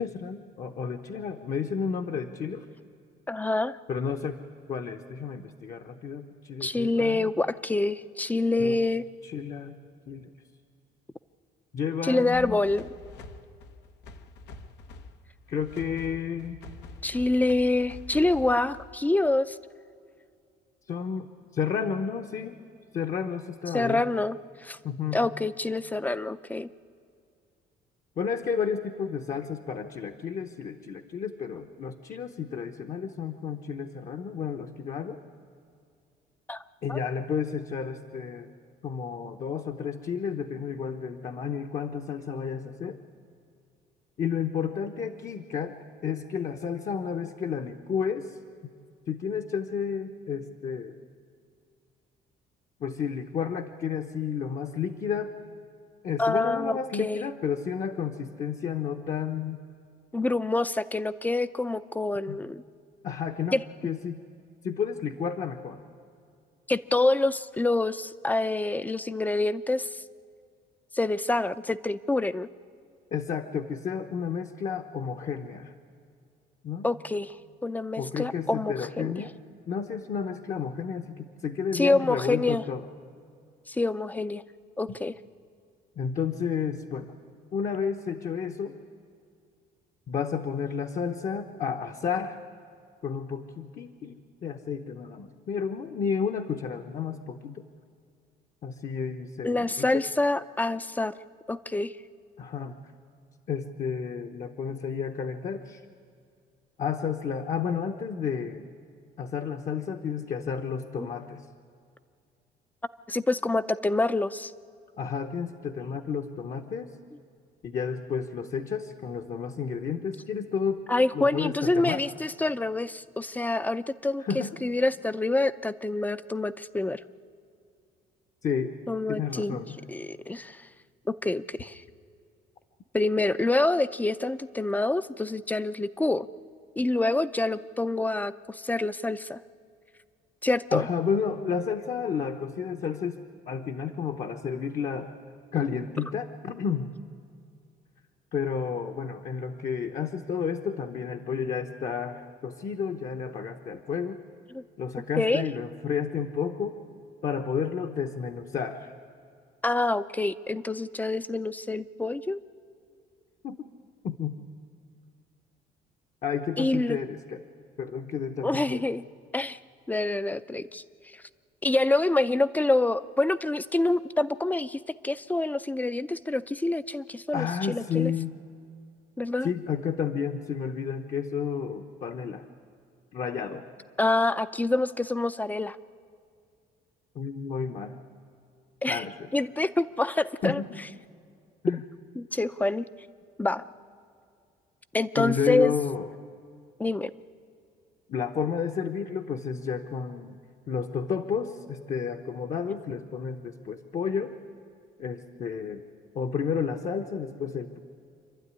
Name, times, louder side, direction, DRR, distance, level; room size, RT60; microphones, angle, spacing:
voice 1, 0.0-2.6 3.9-4.4 4.7-7.3 8.6-8.8 9.2-9.8 10.1-10.3 11.7-12.6 15.5-16.6 20.9-21.3 21.5-22.6 22.9-24.0 24.8-25.2 28.2-35.2 36.8-38.5 38.8-43.0 44.2-45.7 46.0-48.4 49.1-51.0 52.8-55.3 56.0-59.6 62.3-62.4 63.0-63.6 63.8-64.2 64.6-65.8 73.1-75.7 76.6-76.9 78.0-79.3 79.7-82.9 86.0-87.1 87.5-88.7 90.1-92.4 93.0-97.6 98.6-100.0 102.4-102.8 103.5-105.8 106.8-108.7 109.2-111.5 115.0-116.9 117.6-120.8 121.1-122.0 124.2-124.6 128.4-128.7 129.1-129.8 140.7-145.2 145.5-146.9 148.3-154.2 154.8-156.8 157.2-158.9 163.4-163.6 164.0-164.3 166.2-167.4 167.8-168.9 177.3-178.4 179.4-182.5 183.1-183.6 187.1-188.0 188.9-189.3 190.4-190.7 191.6-191.8 195.1-196.1 198.1-200.4 200.7-204.4 205.0-205.8 206.1-207.8, left 6 dB, 45° left, 5 dB, 1.0 m, -31 dB
voice 2, 3.3-3.8 6.6-9.0 12.0-12.9 17.0-19.6 23.7-24.8 25.1-26.7 36.5-36.6 36.9-37.0 56.2-57.3 60.1-62.6 63.5-63.6 66.7-70.0 70.9-72.5 76.8-77.4 77.6-79.1 81.7-82.6 83.7-84.4 84.8-85.1 99.4-101.1 101.5-101.9 111.0-111.1 113.1-114.5 120.9-124.2 124.6-127.0 128.9-129.6 129.9-130.7 131.1-131.8 132.9-136.3 136.8-139.4 140.4-140.9 154.5-154.6 155.2-155.5 159.6-162.4 166.6-167.0 168.4-169.0 169.3-169.6 169.9-170.8 171.6-178.1 179.2-179.5 184.0-185.8 188.8-189.0 189.3-190.6 192.2-192.9 193.4-193.7 194.9-195.8 196.8-197.1, left 2 dB, 10° left, 14 dB, 0.5 m, -26 dB
sound 1, 12.3-19.1, left 2 dB, 85° left, 1.0 m, -46 dB
27.0 x 12.0 x 9.6 m, 2.3 s
cardioid pair, 110°, 17 cm